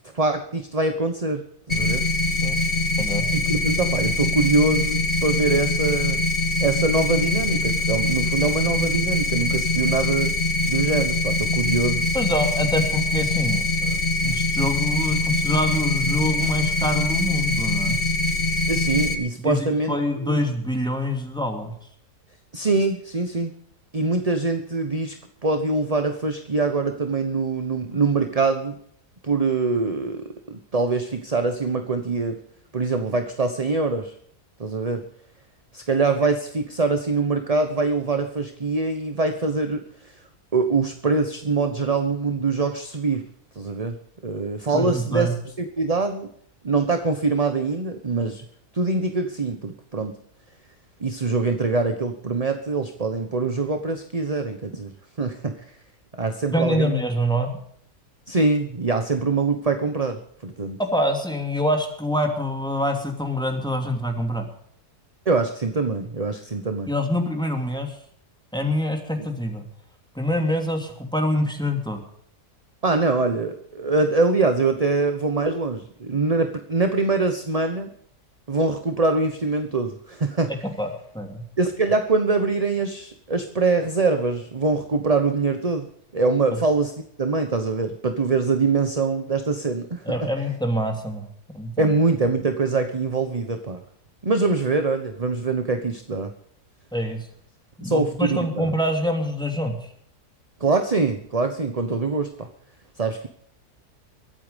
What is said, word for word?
de facto isto vai acontecer. Uhum. E então, pá, eu estou curioso para ver essa, essa nova dinâmica, que no fundo é uma nova dinâmica, nunca se viu nada do género, pá, estou curioso. Pois não, até porque assim, este jogo é considerado o jogo mais caro do mundo, não é? Sim, e supostamente... Foi dois bilhões de dólares. Sim, sim, sim. E muita gente diz que pode levar a fasquia agora também no, no, no mercado por uh, talvez fixar assim uma quantia, por exemplo, vai custar cem euros, estás a ver? Se calhar vai-se fixar assim no mercado, vai levar a fasquia e vai fazer uh, os preços de modo geral no mundo dos jogos subir, estás a ver? Uh, fala-se dessa possibilidade, não está confirmado ainda, mas tudo indica que sim, porque pronto. E se o jogo entregar aquilo que promete, eles podem pôr o jogo ao preço que quiserem, quer dizer. Há sempre alguém... ainda mesmo, não é? Sim, e há sempre um maluco que vai comprar, portanto. Opa, sim, eu acho que o hype vai ser tão grande que toda a gente vai comprar. Eu acho que sim também, eu acho que sim também. E eles no primeiro mês, é a minha expectativa, no primeiro mês eles recuperam o investimento todo. Ah não, olha, aliás, eu até vou mais longe. Na, na primeira semana... vão recuperar o investimento todo. É capaz. E se calhar quando abrirem as, as pré-reservas vão recuperar o dinheiro todo. É uma, fala-se também, estás a ver? Para tu veres a dimensão desta cena. É, é muita massa, mano. É muita, é muita coisa aqui envolvida, pá. Mas vamos ver, olha, vamos ver no que é que isto dá. É isso. Só o depois quando comprar jogamos os dois juntos. Claro que sim, claro que sim, com todo o gosto, pá. Sabes que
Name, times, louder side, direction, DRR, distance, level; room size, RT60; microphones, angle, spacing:
voice 1, 0.1-1.4 1.7-2.0 3.3-6.2 6.6-10.3 10.6-12.1 18.7-20.0 20.2-20.4 22.5-23.5 23.9-25.2 25.4-28.8 29.2-32.4 32.7-34.1 34.6-35.0 35.7-39.8 40.5-43.2 43.6-44.0 44.2-45.3 45.6-46.3 46.6-48.4 48.7-50.1 51.0-55.6 56.2-57.0 58.3-60.8 65.2-66.9 72.8-77.9 78.5-80.5 81.6-85.9 86.1-86.9 87.2-90.3 91.8-93.8 94.2-96.3 97.8-98.7 100.6-102.5 103.0-103.3, right 3 dB, 25° right, 7 dB, 1.1 m, -23 dB
sound 1, 1.7-19.1, left 2 dB, 30° left, 1.8 m, -23 dB
voice 2, 12.1-14.0 14.2-18.0 19.4-21.7 44.7-45.3 56.5-57.6 60.8-64.5 66.9-68.0 68.5-69.7 70.1-72.0 80.8-81.4 86.5-86.6 90.0-91.3 91.5-91.9 96.9-97.2 97.8-99.8, equal, 5° left, 3 dB, 2.8 m, -25 dB
23.0 x 8.9 x 5.3 m, 0.66 s
omnidirectional pair, 1.7 m